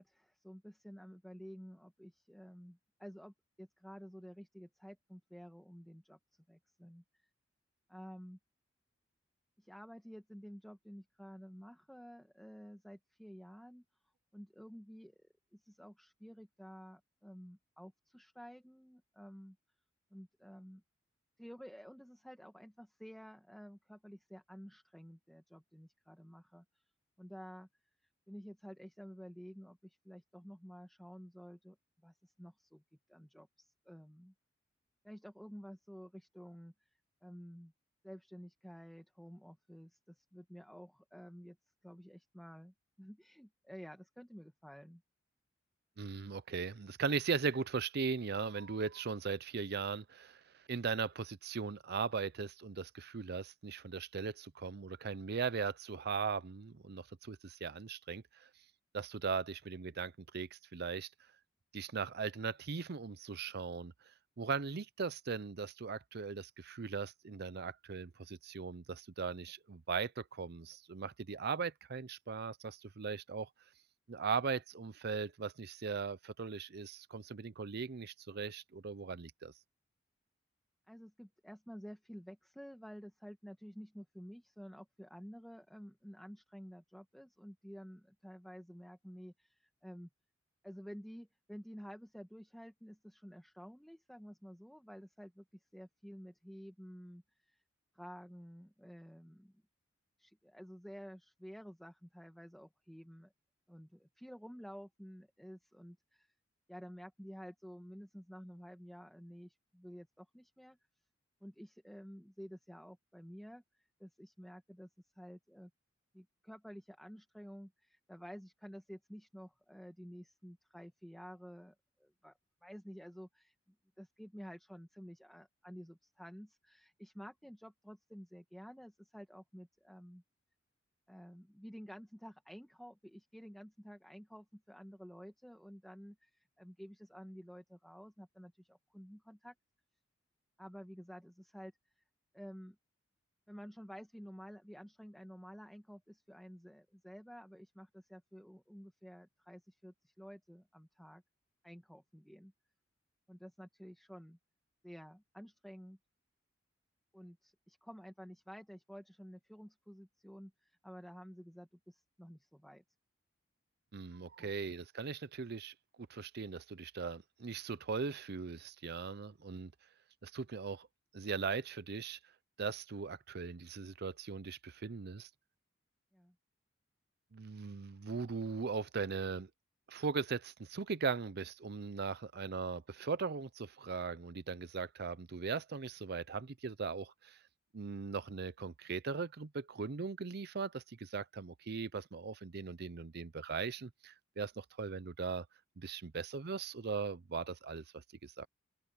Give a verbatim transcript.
so 'n bisschen am Überlegen, ob ich, ähm also, ob jetzt grade so der richtige Zeitpunkt wäre, um den Job zu wechseln. Ähm ich arbeite jetzt in dem Job, den ich grade mache, äh, seit vier Jahren und irgendwie ist es auch schwierig, da, ähm, aufzusteigen. Ähm, und, ähm, Theori äh, und es ist halt auch einfach sehr, ähm, körperlich sehr anstrengend, der Job, den ich grade mache. Und da bin ich jetzt halt echt am Überlegen, ob ich vielleicht doch noch mal schauen sollte, was es noch so gibt an Jobs. Ähm, vielleicht auch irgendwas so Richtung, ähm, Selbstständigkeit, Homeoffice. Das würde mir auch, ähm, jetzt, glaube ich, echt mal äh, ja, das könnte mir gefallen. Mhm, okay. Das kann ich sehr, sehr gut verstehen, ja, wenn du jetzt schon seit vier Jahren in deiner Position arbeitest und das Gefühl hast, nicht von der Stelle zu kommen oder keinen Mehrwert zu haben und noch dazu ist es sehr anstrengend, dass du da dich mit dem Gedanken trägst, vielleicht dich nach Alternativen umzuschauen. Woran liegt das denn, dass du aktuell das Gefühl hast in deiner aktuellen Position, dass du da nicht weiterkommst? Macht dir die Arbeit keinen Spaß? Hast du vielleicht auch 'n Arbeitsumfeld, was nicht sehr förderlich ist? Kommst du mit den Kollegen nicht zurecht oder woran liegt das? Also, es gibt erst mal sehr viel Wechsel, weil das halt natürlich nicht nur für mich, sondern auch für andere, ähm, 'n anstrengender Job ist und die dann teilweise merken: „Ne, ähm“ also, wenn die wenn die 'n halbes Jahr durchhalten, ist das schon erstaunlich, sagen wir's mal so, weil das halt wirklich sehr viel mit Heben, Tragen, ähm, sch also, sehr schwere Sachen teilweise auch heben und viel rumlaufen ist. Und ja, dann merken die halt so mindestens nach 'nem halben Jahr: „Äh, ne, ich will jetzt doch nicht mehr.“ Und ich, ähm, sehe das ja auch bei mir, dass ich merke, dass es halt, äh, die körperliche Anstrengung da weiß ich, ich kann das jetzt nicht noch, äh, die nächsten drei, vier Jahre, äh, wa weiß nicht, also, das geht mir halt schon ziemlich a an die Substanz. Ich mag den Job trotzdem sehr gerne. Es ist halt auch mit, ähm ähm, wie den ganzen Tag einkau ich gehe den ganzen Tag einkaufen für andere Leute und dann, ähm, gebe ich das an die Leute raus und habe dann natürlich auch Kundenkontakt. Aber wie gesagt, es ist halt, ähm, wenn man schon weiß, wie normal wie anstrengend ein normaler Einkauf ist für einen sel selber, aber ich mache das ja für u ungefähr dreißig, vierzig Leute am Tag einkaufen gehen. Und das natürlich schon sehr anstrengend und ich komme einfach nicht weiter. Ich wollte schon 'ne Führungsposition, aber da haben sie gesagt: „Du bist noch nicht so weit.“ Hm, okay, das kann ich natürlich gut verstehen, dass du dich da nicht so toll fühlst, ja, ne? Und es tut mir auch sehr leid für dich, dass du aktuell in dieser Situation dich befindest. Ja. W wo du auf deine Vorgesetzten zugegangen bist, um nach einer Beförderung zu fragen und die dann gesagt haben, du wärst noch nicht so weit. Haben die dir da auch noch 'ne konkretere Gr Begründung geliefert, dass die gesagt haben: „Okay, pass mal auf, in den und den und den Bereichen wäre es noch toll, wenn du da 'n bisschen besser wirst“, oder war das alles, was die gesagt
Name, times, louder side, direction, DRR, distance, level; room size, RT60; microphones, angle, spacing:
voice 1, 0.0-6.2 6.5-7.0 7.9-8.4 9.6-13.8 14.3-19.6 20.1-20.8 21.4-26.6 27.2-27.7 28.3-31.8 32.0-32.8 33.1-34.3 35.0-36.9 37.2-37.7 38.0-41.6 41.8-45.0 80.9-90.1 90.6-95.4 95.7-97.6 97.9-99.5 100.2-103.3 103.7-106.3 106.7-110.8 111.4-113.6 114.0-115.7 116.1-121.7 122.0-122.3 122.6-130.2 131.1-139.5 140.6-141.7 142.3-142.7 143.5-151.2 151.6-152.5 153.3-154.4 154.8-156.0 157.1-162.8 164.4-164.5 176.1-176.3, equal, ahead, 1.7 m, -52 dB
voice 2, 46.0-50.4 50.7-58.2 58.9-61.1 61.7-63.9 64.4-73.5 74.1-79.5 163.9-165.7 166.1-169.7 170.2-170.9 171.1-172.2 172.6-175.3 177.3-179.5 179.9-187.4 187.7-195.4 195.8-198.5, right 5 dB, 55° right, 0.6 m, -39 dB
open air
head